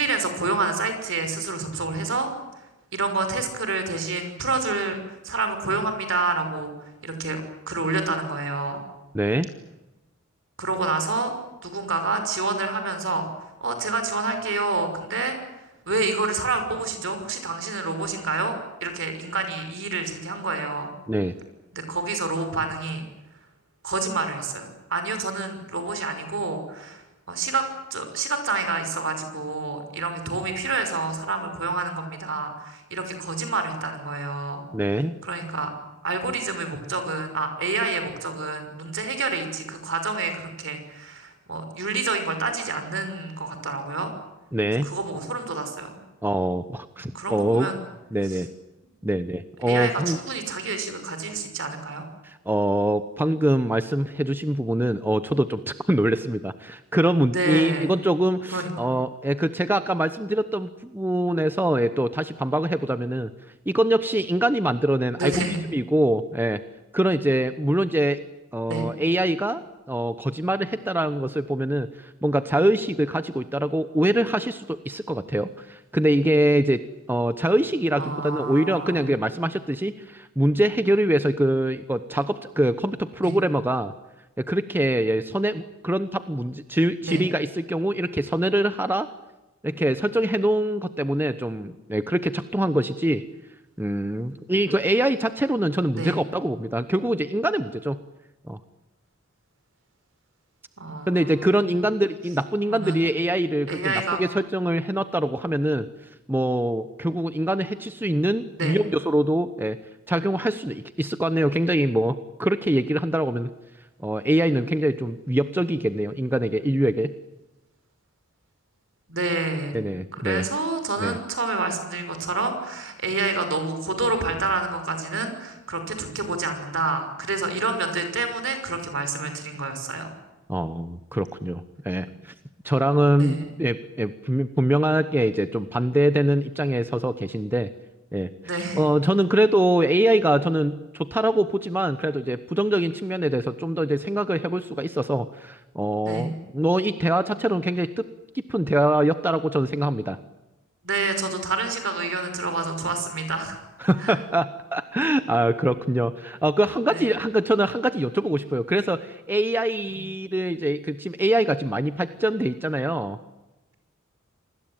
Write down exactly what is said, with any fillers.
프리랜서 고용하는 사이트에 스스로 접속을 해서 이런 거 태스크를 대신 풀어줄 사람을 고용합니다 라고 이렇게 글을 올렸다는 거예요. 네. 그러고 나서 누군가가 지원을 하면서 어 제가 지원할게요. 근데 왜 이거를 사람을 뽑으시죠? 혹시 당신은 로봇인가요? 이렇게 인간이 이의를 제기한 거예요. 네. 근데 거기서 로봇 반응이 거짓말을 했어요. 아니요, 저는 로봇이 아니고 시각, 시각장애가 있어가지고 이런 게 도움이 필요해서 사람을 고용하는 겁니다. 이렇게 거짓말을 했다는 거예요. 네. 그러니까 알고리즘의 목적은, 아 에이아이의 목적은 문제 해결에 있지 그 과정에 그렇게 뭐 윤리적인 걸 따지지 않는 것 같더라고요. 네. 그거 보고 소름 돋았어요. 어. 그런 거 어. 보면 네네. 네네. 에이아이가 어, 충분히 자기의식을 가질 수 있지 않을까요? 어, 방금 말씀해주신 부분은 어, 저도 좀 듣고 놀랐습니다. 그런 문, 네. 이건 조금 어, 예, 그 제가 아까 말씀드렸던 부분에서 예, 또 다시 반박을 해보자면은 이건 역시 인간이 만들어낸 네. 알고리즘이고, 예, 그런 이제 물론 이제 어, 네. 에이아이가 어, 거짓말을 했다라는 것을 보면은 뭔가 자의식을 가지고 있다라고 오해를 하실 수도 있을 것 같아요. 근데 이게 이제 어, 자의식이라기보다는 아... 오히려 그냥 그 말씀하셨듯이 문제 해결을 위해서 그 이거 작업 그 컴퓨터 프로그래머가 그렇게 선에 그런 답 문제 질, 질의가 있을 경우 이렇게 선회를 하라 이렇게 설정해 놓은 것 때문에 좀 네, 그렇게 작동한 것이지 음, 이 그 에이아이 자체로는 저는 문제가 없다고 봅니다. 결국 이제 인간의 문제죠. 어. 근데 이제 그런 인간들이 나쁜 인간들이 에이아이를 그렇게 에이아이가... 나쁘게 설정을 해놨다라고 하면은 뭐 결국은 인간을 해칠 수 있는 네. 위험 요소로도 예, 작용을 할 수는 있, 있을 것 같네요. 굉장히 뭐 그렇게 얘기를 한다라고 하면 어, 에이아이는 굉장히 좀 위협적이겠네요. 인간에게, 인류에게. 네. 네네. 그래서 네. 저는 네. 처음에 말씀드린 것처럼 에이아이가 너무 고도로 발달하는 것까지는 그렇게 좋게 보지 않는다. 그래서 이런 면들 때문에 그렇게 말씀을 드린 거였어요. 어, 그렇군요. 예. 저랑은 네. 예, 예, 분명하게 이제 좀 반대되는 입장에 서서 계신데, 예. 네. 어, 저는 그래도 에이아이가 저는 좋다라고 보지만 그래도 이제 부정적인 측면에 대해서 좀 더 이제 생각을 해볼 수가 있어서, 어, 네. 뭐 이 대화 자체로는 굉장히 뜻깊은 대화였다라고 저는 생각합니다. 네, 저도 다른 시각 의견을 들어봐서 좋았습니다. 아, 그렇군요. 어, 그 한 가지, 네. 한 가지, 저는 한 가지 여쭤보고 싶어요. 그래서 에이아이를 이제, 그 지금 에이아이가 지금 많이 발전돼 있잖아요.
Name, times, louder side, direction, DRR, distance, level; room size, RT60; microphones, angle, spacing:
voice 1, 0.0-2.3 2.9-5.0 5.2-6.7 7.0-7.4 7.7-8.8 10.6-11.3 11.6-13.3 13.6-15.4 15.9-20.9 21.7-23.0 23.8-27.0 27.3-34.6 35.2-35.7 36.0-44.1 44.8-46.0 47.1-47.8 48.3-48.4 49.6-52.1 57.3-57.9 58.5-58.9 65.1-65.6 68.7-68.9 77.9-79.1 83.2-83.4 87.0-87.2 95.9-96.2 100.8-101.5 102.7-103.0 103.7-104.2 108.6-108.8 119.1-119.7 120.2-130.1 133.2-133.5 138.4-138.8 146.0-146.3 150.8-153.6 154.0-154.2 156.9-157.1 159.9-160.0, right 3 dB, 65° right, 8 dB, 5.9 m, -28 dB
voice 2, 9.1-9.5 21.1-21.3 34.7-35.1 44.5-45.0 46.2-47.7 48.1-48.5 49.0-50.2 52.2-63.3 63.7-65.4 65.7-66.6 66.9-68.2 68.5-69.6 69.9-83.9 84.4-89.1 89.6-93.2 93.8-98.0 98.5-98.6 101.1-105.9 106.3-109.8 110.1-113.5 114.0-117.1 119.7-120.4 121.0-121.2 130.5-132.3 132.6-137.7 138.1-138.3 138.7-148.0 148.3-150.2 153.8-163.2, right 1 dB, 10° right, 12 dB, 1.0 m, -24 dB
28.0 x 20.5 x 9.1 m, 1.0 s
head